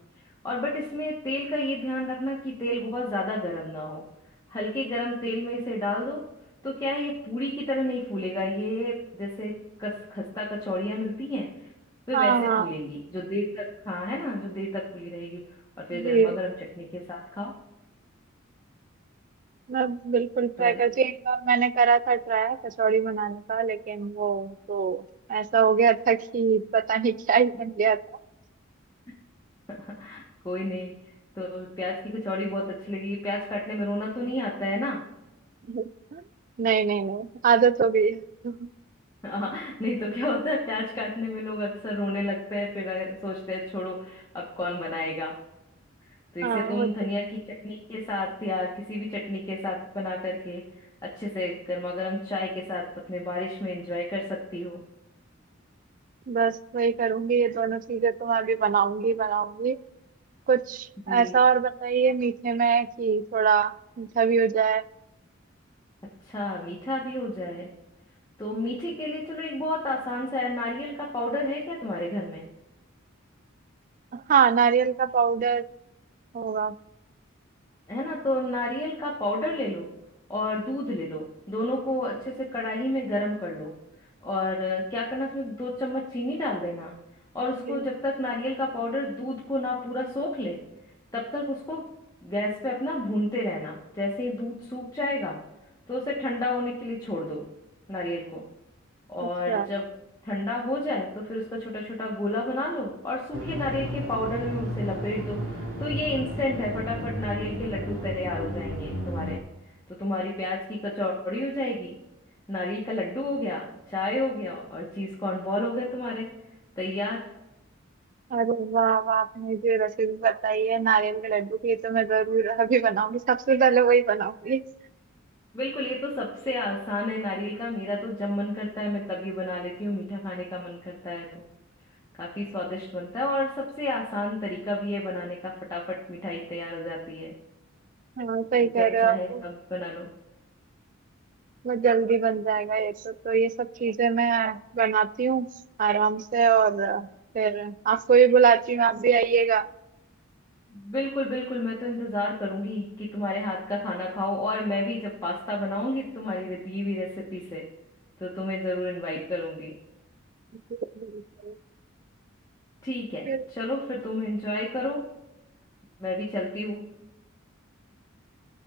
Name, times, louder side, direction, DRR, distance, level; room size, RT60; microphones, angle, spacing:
voice 1, 0.4-4.0 4.5-6.2 6.6-11.5 12.1-15.4 15.8-17.5 20.6-20.8 29.8-30.9 31.3-35.0 39.2-45.3 46.3-47.4 47.6-54.8 61.1-61.3 66.2-67.7 68.4-72.5 77.9-79.9 80.3-83.7 84.2-86.9 87.3-90.6 91.1-91.8 92.2-95.4 95.9-97.4 97.9-98.4 99.1-99.9 100.2-109.4 110.0-111.9 112.5-116.3 116.8-117.2 125.5-131.4 132.2-137.3 138.8-140.1 150.7-157.6 158.2-159.8 162.8-165.0 166.0-166.8, left 1 dB, 20° left, -5 dB, 1.4 m, -31 dB
voice 2, 12.1-12.7 15.9-16.4 19.7-25.0 25.3-28.0 35.7-35.8 36.1-36.2 36.6-38.7 46.4-46.9 56.3-59.8 60.5-64.8 68.6-68.8 74.1-75.6 76.3-76.8 87.7-87.8 99.5-99.7 118.3-124.6 138.2-139.4 141.6-145.5 145.8-147.1 147.3-149.7 160.7-161.6 163.3-163.5, right 6 dB, 40° right, 16 dB, 0.3 m, -23 dB
sound 1, 103.3-109.4, equal, 75° right, 3.4 m, -33 dB
18.0 x 7.0 x 2.6 m, 0.91 s
head